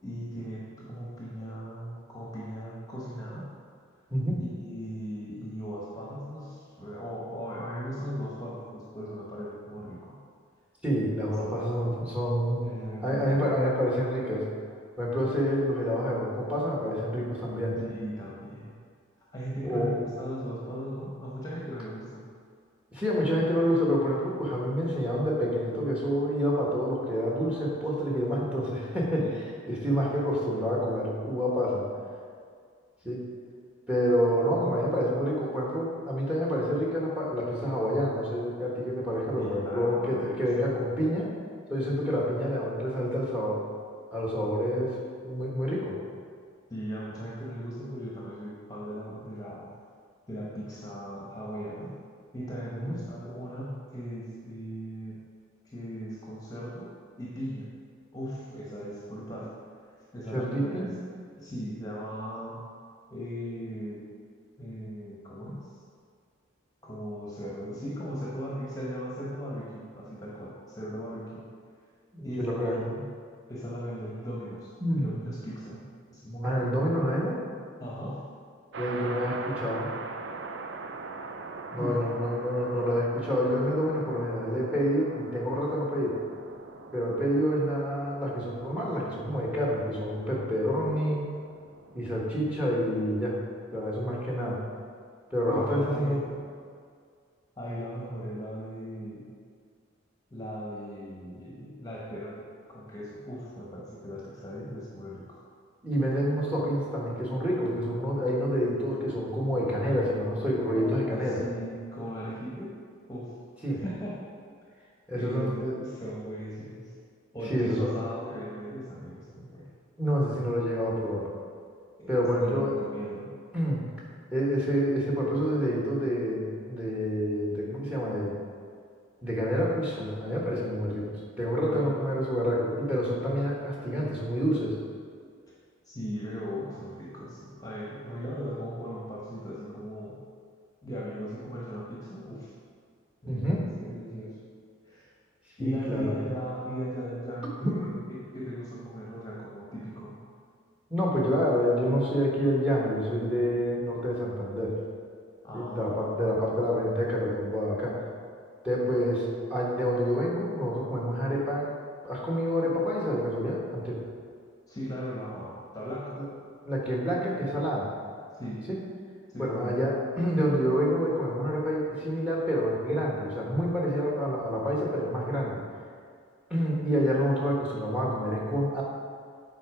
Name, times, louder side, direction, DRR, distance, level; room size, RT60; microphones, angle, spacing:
voice 1, 0.0-3.5 4.3-10.2 11.4-11.6 12.6-13.5 17.8-18.8 19.3-22.3 29.2-29.4 39.4-40.7 46.7-49.7 50.3-52.0 52.3-55.2 55.6-56.9 57.2-57.7 58.1-59.5 60.1-60.9 61.4-62.6 63.1-64.0 64.6-65.7 66.8-71.4 72.2-73.1 73.5-76.7 77.8-78.3 81.7-82.1 95.5-96.2 97.6-99.3 100.3-102.4 102.7-105.2 110.7-112.8 113.1-113.3 113.7-114.2 115.1-116.9 117.3-119.7 122.0-123.3 131.7-131.9 135.9-140.2 140.8-142.5 143.2-144.4 144.8-145.1 145.6-150.2 155.4-156.3 164.7-166.2 168.3-168.7 169.3-169.8, equal, 20° left, -5 dB, 1.1 m, -38 dB
voice 2, 10.8-12.6 13.0-14.4 15.0-17.8 19.6-19.9 22.9-29.2 29.7-31.9 33.0-33.2 33.9-41.3 41.7-43.6 44.1-45.0 45.2-45.9 52.8-53.0 60.3-60.9 72.1-72.8 74.8-75.1 76.4-77.4 78.8-79.9 81.7-86.1 86.9-91.3 91.9-93.3 93.7-94.6 95.3-96.2 105.8-111.4 113.6-113.8 115.1-115.7 117.5-117.9 120.0-121.3 122.1-122.7 123.5-123.8 124.3-128.4 129.2-131.0 131.4-134.7 143.3-143.6 145.6-146.2 147.6-147.7 150.9-154.7 155.5-157.9 158.6-161.7 162.0-164.1 166.1-166.3 166.6-167.9 168.7-168.8 169.4-175.6 176.5-178.8, equal, 5° right, -5 dB, 1.3 m, -28 dB
sound 1, 78.7-92.7, right 3 dB, 60° right, 0.5 m, -42 dB
7.8 x 4.5 x 4.9 m, 2.1 s
head